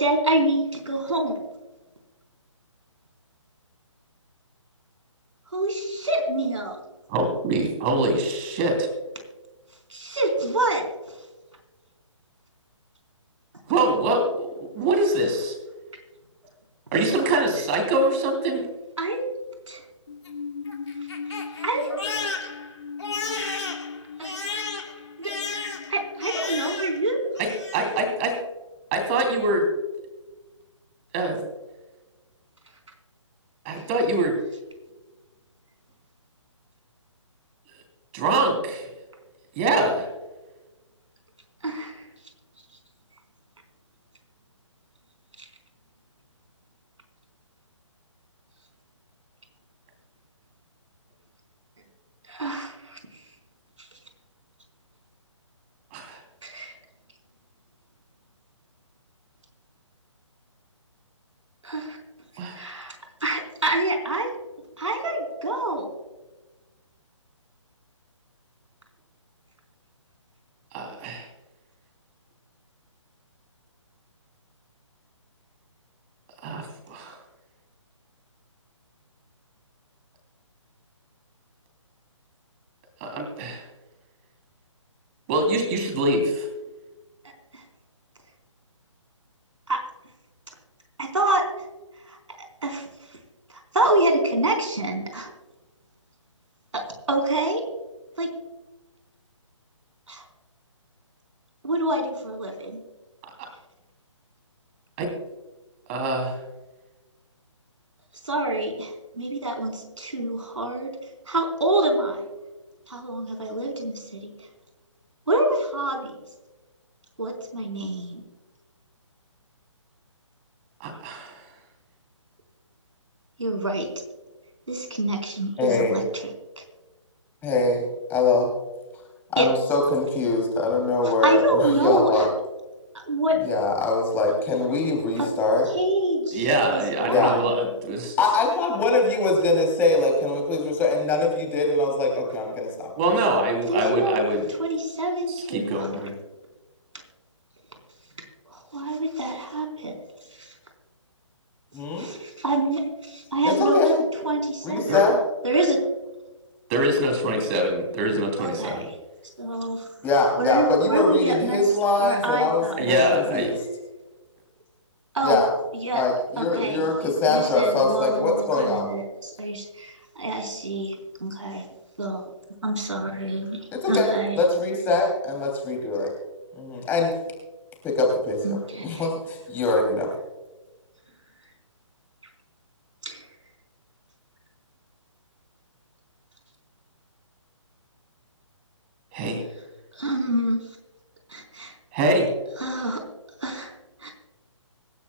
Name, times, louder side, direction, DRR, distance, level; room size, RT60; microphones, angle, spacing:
voice 1, 0.0-1.4 5.5-6.8 9.9-10.8 19.0-19.2 19.7-19.8 21.6-22.0 24.2-24.4 25.2-25.3 25.9-27.2 41.6-42.1 52.3-53.0 53.8-53.9 56.4-56.7 61.6-62.0 62.5-63.0 63.2-64.3 64.8-65.9 87.5-87.6 89.7-89.8 91.0-91.4 92.0-92.2 92.6-92.8 93.7-95.3 96.7-96.8 97.1-97.6 98.2-98.3 100.1-100.2 101.6-102.8 108.2-110.9 111.3-112.3 112.9-114.3 115.3-116.1 117.2-118.2 123.4-123.9 124.7-126.0 129.4-129.5 131.2-132.3 133.1-133.4 135.2-135.3 135.7-136.5 136.7-137.5 143.7-146.0 148.5-149.9 150.4-150.5 152.0-153.8 154.2-155.0 155.4-155.8 158.4-158.8 159.4-159.9 160.4-161.6 162.0-163.3 165.1-165.4 165.7-166.0 166.4-171.7 172.0-172.2 172.6-174.4 178.4-179.0 183.0-183.3 189.9-190.6 191.3-191.7 192.6-193.0 193.4-193.7 194.0-194.1, right 1 dB, 75° right, 3 dB, 4.1 m, -26 dB
voice 2, 7.1-8.9 13.7-14.5 14.7-15.5 16.9-18.7 27.4-28.3 28.9-29.7 31.1-31.4 33.6-34.4 38.1-38.9 39.6-40.1 55.9-56.2 62.4-62.6 70.7-71.3 76.4-77.2 83.0-83.7 85.3-86.5 103.4-103.5 105.0-105.1 105.9-106.4 120.8-121.4 136.3-138.2 143.0-144.4 145.3-146.1 154.9-155.0 156.7-158.9 162.8-163.5 189.1-189.4 191.9-192.3, right 1 dB, 25° right, 4 dB, 3.1 m, -24 dB
Crying sobbing, 20.1-27.1 27.4-28.0, left 4 dB, 60° left, 2.3 m, -33 dB
voice 3, 125.6-126.0 127.4-128.5 129.3-132.3 133.4-135.7 137.1-137.4 138.2-143.1 151.7-152.1 153.4-154.0 154.6-155.2 160.0-163.6 165.2-165.5 165.9-168.9 173.7-174.1 174.3-176.1 176.5-177.2 177.8-180.1, left 2 dB, 10° left, 0 dB, 2.9 m, -23 dB
25.0 x 11.5 x 2.3 m, 1.1 s
figure-of-eight pair, 140°, 16 cm